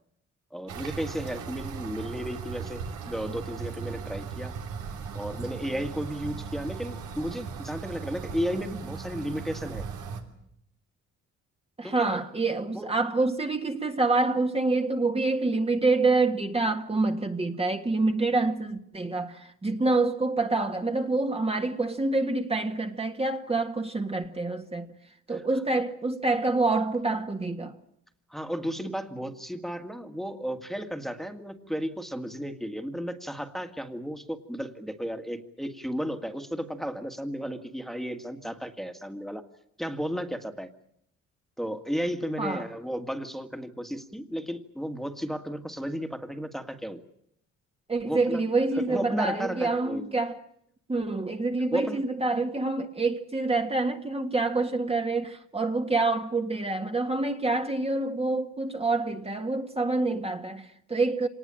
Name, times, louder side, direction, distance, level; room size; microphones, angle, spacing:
voice 1, 0.5-4.6 5.1-9.9 11.8-12.1 12.7-12.9 25.3-25.4 28.3-39.4 39.8-40.7 41.6-47.0 48.0-48.4 48.8-50.2 51.7-52.0, equal, ahead, 1.9 m, -34 dB
sound 1, 0.7-10.2, right 6 dB, 90° right, 3.2 m, -38 dB
voice 2, 11.8-24.9 25.3-27.8 42.4-42.7 47.9-50.4 50.9-61.3, right 3 dB, 20° right, 1.7 m, -27 dB
25.5 x 19.5 x 8.9 m
cardioid pair, 90°, 30 cm